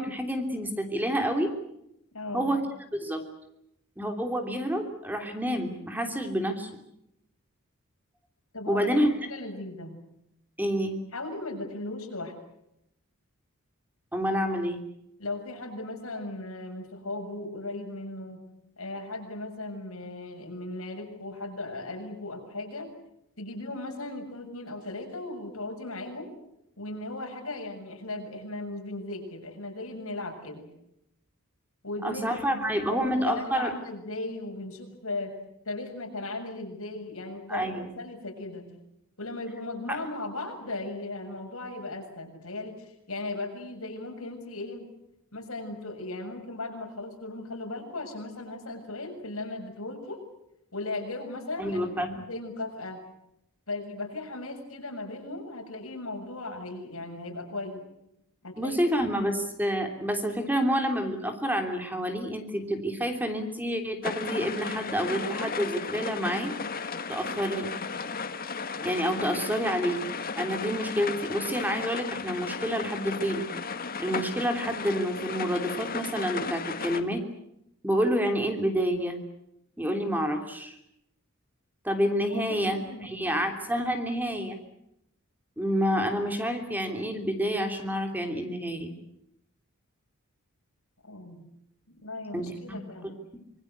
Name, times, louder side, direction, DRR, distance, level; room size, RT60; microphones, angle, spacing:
voice 1, 0.0-1.5 2.3-2.6 3.0-3.2 4.0-6.7 8.7-9.1 10.6-11.0 14.1-14.8 32.0-33.7 37.5-37.9 51.6-52.3 58.6-66.5 67.1-67.7 68.8-70.0 70.4-73.4 74.0-77.2 77.8-79.2 79.8-80.8 81.8-84.6 85.6-88.9 92.3-92.8, equal, 10° right, 5 dB, 3.1 m, -28 dB
voice 2, 2.1-2.6 8.5-9.0 9.2-10.0 11.1-12.3 15.2-18.4 18.8-22.9 23.4-26.3 26.8-30.6 31.8-32.7 32.9-35.4 35.7-38.7 39.2-44.9 45.3-50.2 50.7-51.9 52.1-53.0 53.7-57.8 58.4-59.1 82.3-83.3 91.0-91.5 92.0-93.1, left 2 dB, 70° left, 3 dB, 7.1 m, -37 dB
sound 1, 64.0-77.0, left 5 dB, 45° left, 1.8 m, -35 dB
26.5 x 23.0 x 8.1 m, 0.81 s
head